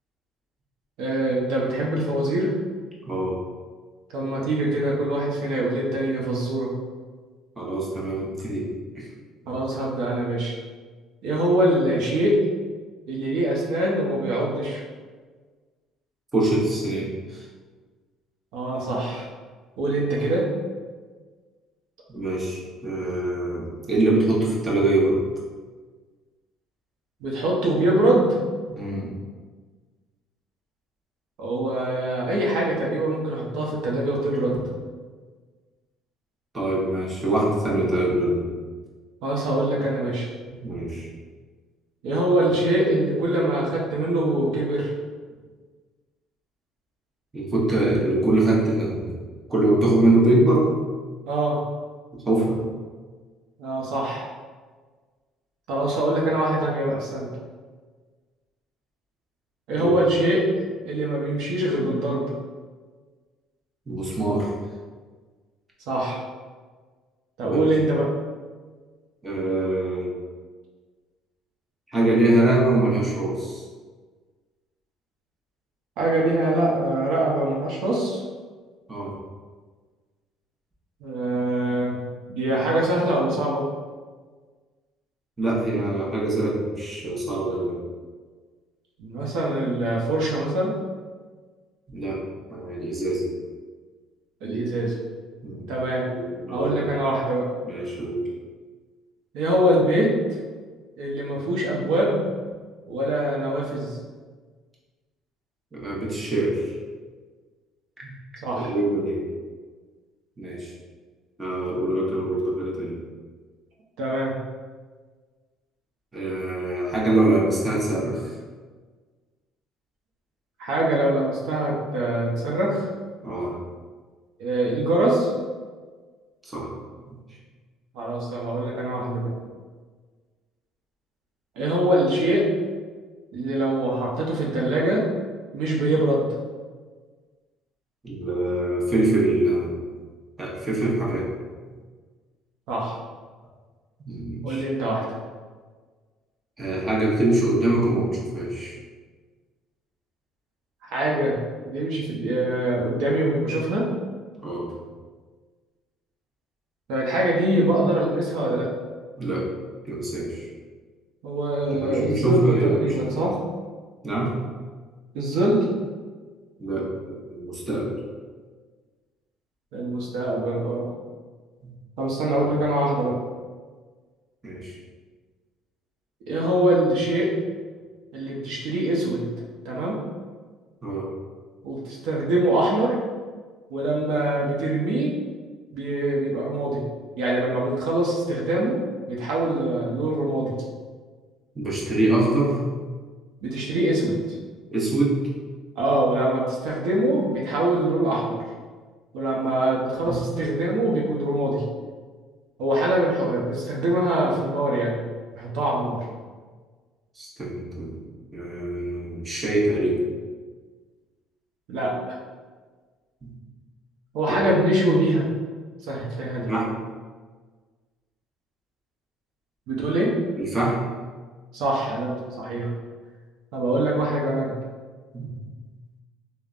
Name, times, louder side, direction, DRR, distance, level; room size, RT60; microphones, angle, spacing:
voice 1, 1.0-2.5 4.1-6.7 9.5-10.5 11.2-12.3 13.1-14.8 18.5-19.3 19.8-20.4 27.2-28.4 31.4-34.6 39.2-40.3 42.0-44.9 51.3-51.6 53.6-54.3 55.7-57.3 59.7-60.4 60.8-62.3 65.9-66.2 67.4-68.1 76.0-78.2 81.0-82.0 82.3-83.6 89.0-90.7 94.4-95.0 95.7-96.1 96.5-97.5 99.3-100.1 101.0-102.2 102.9-104.0 108.4-108.7 114.0-114.3 120.6-122.9 124.4-125.3 127.9-129.3 131.6-132.4 133.3-135.0 135.5-136.3 142.7-142.9 144.4-145.0 150.9-151.4 151.6-153.9 156.9-158.7 161.2-163.3 165.1-165.7 169.7-170.9 172.0-173.1 176.3-177.3 178.1-179.3 179.6-179.9 181.6-183.0 183.7-185.1 185.7-186.8 187.2-188.8 189.1-190.5 193.4-194.2 195.8-198.4 199.1-201.6 202.6-205.0 205.4-206.0 211.7-212.2 214.1-215.3 215.9-216.5 219.7-220.1 221.5-222.1 222.4-222.7 223.5-224.5, right 1 dB, 80° right, -3 dB, 0.6 m, -23 dB
voice 2, 3.0-3.4 7.6-8.7 8.9-9.1 16.3-17.4 22.1-25.2 28.7-29.1 36.5-38.5 40.5-41.1 47.3-49.2 49.5-50.7 52.1-52.6 59.7-60.0 63.9-64.5 67.4-67.6 69.2-70.1 71.9-73.7 78.9-79.2 85.4-87.8 91.9-92.2 92.5-93.3 95.4-95.7 96.1-96.9 97.6-98.3 105.7-106.7 108.0-108.1 108.6-109.2 110.4-110.7 111.4-113.0 116.1-118.3 123.2-123.6 126.4-126.7 127.1-127.2 138.0-139.8 140.4-141.3 144.1-144.7 146.6-148.7 154.4-154.7 159.2-159.5 159.9-160.5 161.7-163.2 164.0-164.4 166.6-167.9 171.6-171.7 172.3-172.4 174.4-174.8 180.8-181.1 191.5-192.6 194.7-195.3 200.0-200.3 207.2-208.0 208.3-210.1 213.2-213.3 214.3-214.5 216.5-216.7 220.4-220.8 225.1-225.4, right 2 dB, 20° right, -4 dB, 0.8 m, -24 dB
3.4 x 2.1 x 2.4 m, 1.4 s
cardioid pair, 110°, 0 cm